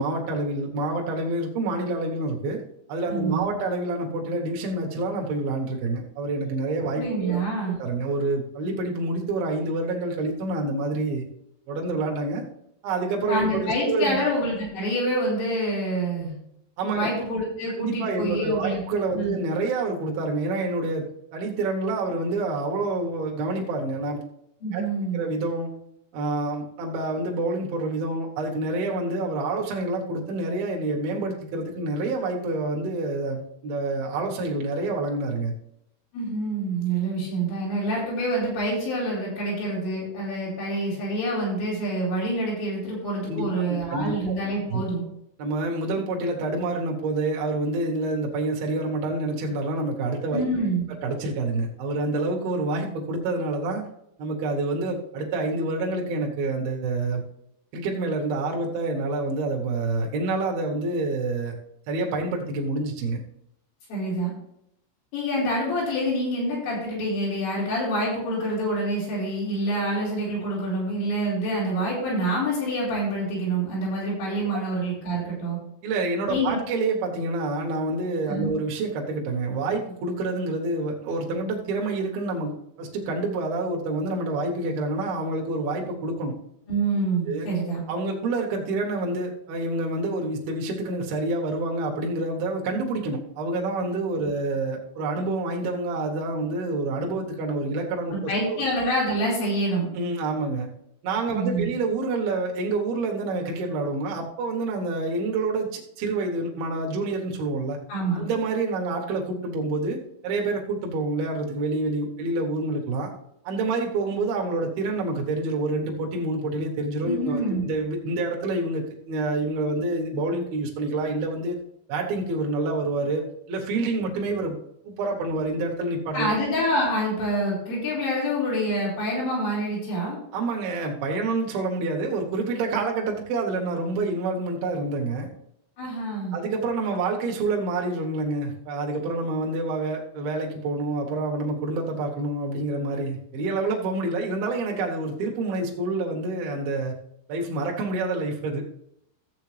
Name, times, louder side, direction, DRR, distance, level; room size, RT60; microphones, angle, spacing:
voice 1, 0.0-2.6 2.9-7.4 7.8-11.2 11.7-12.4 12.8-14.2 16.8-17.1 17.8-21.1 21.3-24.2 24.7-24.8 25.1-25.7 26.1-35.5 43.3-44.4 44.7-44.8 45.4-50.5 51.0-53.9 54.2-57.2 57.7-61.5 61.9-63.2 74.5-74.6 75.8-86.4 87.3-87.5 87.9-98.2 98.5-98.6 100.0-100.7 101.0-107.8 108.1-113.1 113.4-121.6 121.9-124.6 124.8-126.3 130.3-135.3 136.3-146.9 147.3-148.6, right 2 dB, 65° right, 0 dB, 2.9 m, -27 dB
voice 2, 3.1-3.5 7.0-7.8 13.3-16.3 16.9-18.8 19.1-19.4 24.6-25.3 36.1-45.0 50.3-50.9 63.9-64.3 65.1-75.6 76.3-76.6 78.3-78.5 86.7-87.8 98.1-99.9 101.3-101.7 107.9-108.3 117.1-117.6 126.1-130.2 135.8-136.4, right 1 dB, 75° left, -5 dB, 6.7 m, -26 dB
14.0 x 7.9 x 3.3 m, 0.79 s
omnidirectional pair, 5.3 m